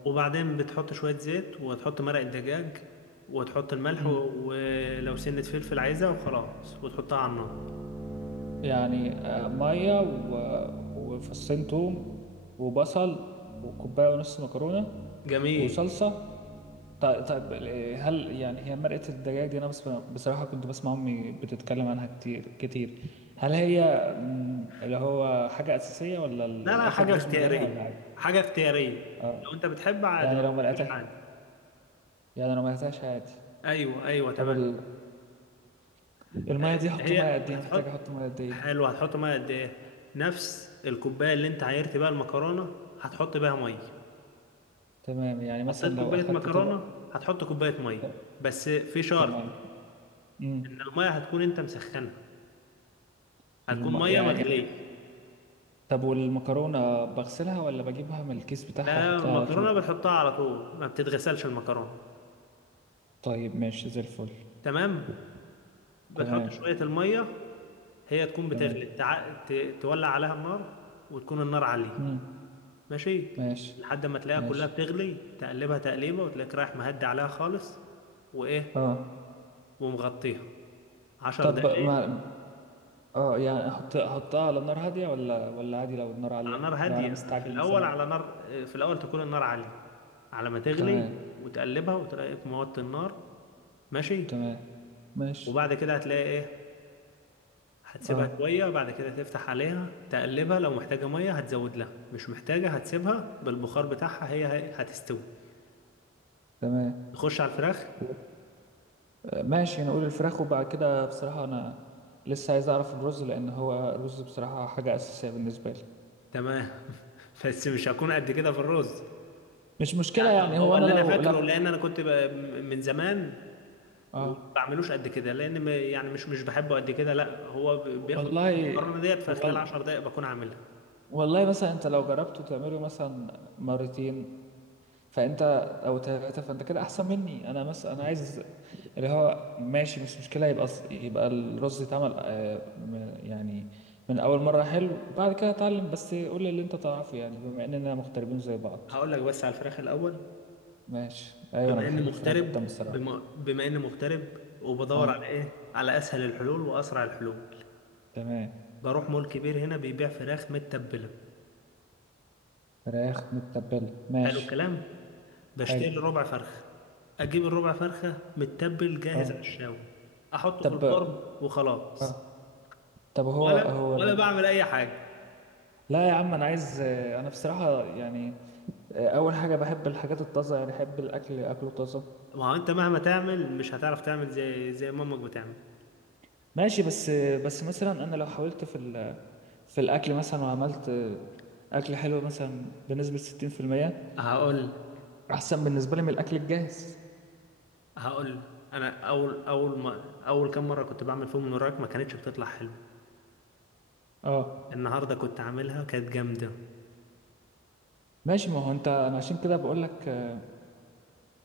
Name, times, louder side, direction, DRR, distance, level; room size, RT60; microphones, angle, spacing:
voice 1, 0.0-2.8 3.3-6.5 6.8-7.6 15.2-15.8 24.7-24.9 26.6-27.8 28.2-29.0 29.4-30.4 30.8-31.1 33.6-34.6 36.6-37.9 38.5-39.7 40.1-43.9 45.7-46.8 47.1-48.0 48.4-49.4 50.8-52.2 53.7-54.7 58.8-61.9 64.6-65.1 66.1-67.4 68.1-70.7 71.1-72.0 72.9-73.3 73.8-77.7 78.3-78.7 79.8-80.5 81.2-81.9 86.5-89.7 90.3-91.1 91.4-93.2 93.9-94.3 95.5-96.5 97.8-105.3 107.2-107.9 116.3-119.0 120.2-123.4 124.2-128.2 128.6-130.6 138.0-138.1 148.9-150.3 151.7-152.6 152.9-154.3 154.6-157.4 158.8-161.1 164.2-164.8 165.6-166.6 167.2-169.9 170.3-172.1 173.4-173.7 174.0-175.0 182.3-185.6 194.2-194.8 198.0-202.8 204.7-206.6, left 5 dB, 85° left, 14 dB, 0.5 m, -29 dB
sound 1, 4.7-12.3 13.4-14.0 14.6-15.3 15.5-19.5, right 1 dB, 5° right, 0.8 m, -41 dB
voice 2, 8.6-12.0 12.6-13.2 13.6-14.9 15.6-16.2 17.0-23.1 23.4-27.9 29.2-29.4 30.2-30.9 32.4-33.2 34.4-34.8 36.3-38.6 45.1-46.2 46.5-46.7 48.0-48.1 49.2-49.5 50.4-50.6 53.7-54.4 55.9-59.7 63.2-64.3 66.2-66.5 68.5-68.8 72.0-72.2 73.4-73.7 74.4-74.5 78.7-79.0 81.4-82.2 83.1-86.6 86.9-87.9 90.8-91.1 94.3-94.6 95.2-95.5 98.0-98.3 106.6-106.9 108.0-108.1 109.2-111.8 112.3-115.8 119.8-121.4 124.1-124.4 128.1-128.8 129.4-129.6 131.1-133.3 133.6-134.3 135.1-143.6 144.1-148.8 150.9-153.0 154.9-155.1 158.1-158.5 162.9-164.5 165.6-165.9 169.1-169.3 170.6-171.0 172.0-172.2 173.1-174.2 175.9-178.3 178.9-182.0 186.6-189.2 189.8-191.2 191.7-193.9 195.3-196.9 204.2-204.5 208.2-210.4, right 3 dB, 35° right, 12 dB, 0.5 m, -29 dB
15.5 x 10.0 x 8.2 m, 2.4 s
head